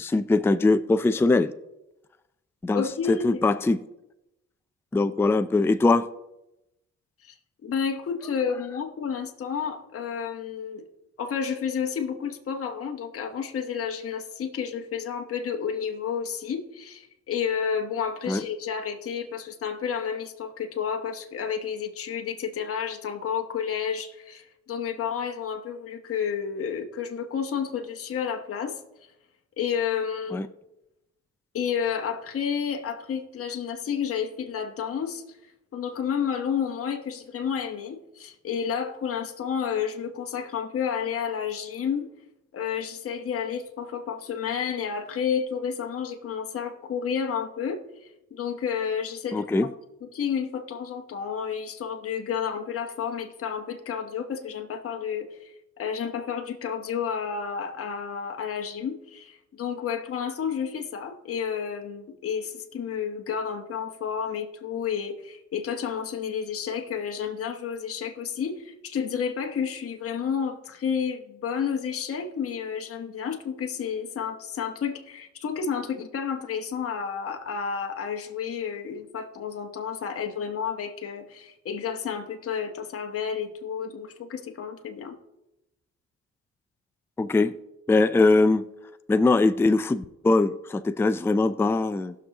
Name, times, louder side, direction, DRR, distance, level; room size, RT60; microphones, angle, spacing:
voice 1, 0.0-1.5 2.6-3.8 4.9-6.1 18.3-18.4 30.3-30.5 49.3-49.7 87.2-87.6 87.9-88.6 89.1-92.1, left 3 dB, 10° left, 11 dB, 0.4 m, -22 dB
voice 2, 2.7-3.4 7.2-7.3 7.6-10.8 11.2-28.8 29.6-30.4 31.5-35.2 35.7-42.1 42.5-49.4 50.0-85.2, left 7 dB, 50° left, 4 dB, 1.1 m, -31 dB
18.5 x 6.3 x 2.9 m, 0.90 s
cardioid pair, 90°, 30 cm